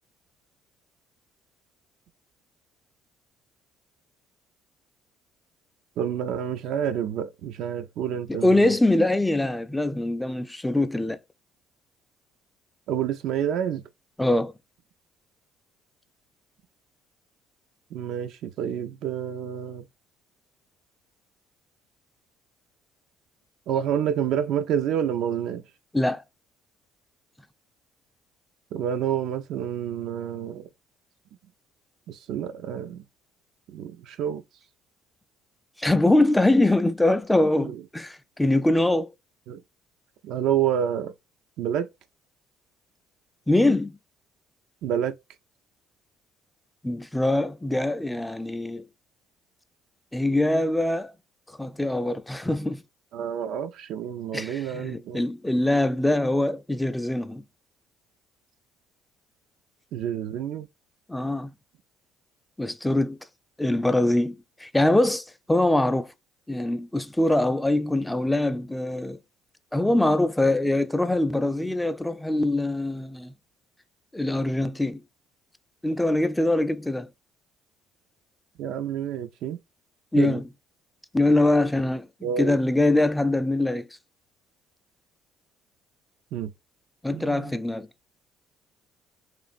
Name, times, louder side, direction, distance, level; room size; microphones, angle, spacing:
voice 1, 6.0-8.7 12.9-13.8 17.9-19.9 23.7-25.6 28.7-30.7 32.1-33.0 33.7-34.4 37.6-37.8 39.5-39.6 40.2-41.1 41.6-41.9 44.8-45.2 53.1-55.2 59.9-60.7 78.6-79.6 80.2-80.4 82.2-82.6 86.3-86.5 87.1-87.5, right 9 dB, 70° right, 0.3 m, -28 dB
voice 2, 8.3-11.2 14.2-14.5 25.9-26.2 35.8-39.1 43.5-44.0 46.8-48.8 50.1-51.1 51.6-52.8 54.3-57.4 61.1-61.5 62.6-63.2 63.6-66.1 66.5-69.2 69.7-73.3 74.1-75.0 75.8-77.1 80.1-80.5 81.1-83.9 87.0-87.9, left 1 dB, 10° left, 0.3 m, -23 dB
3.1 x 2.4 x 2.4 m
supercardioid pair, 75°, 0 cm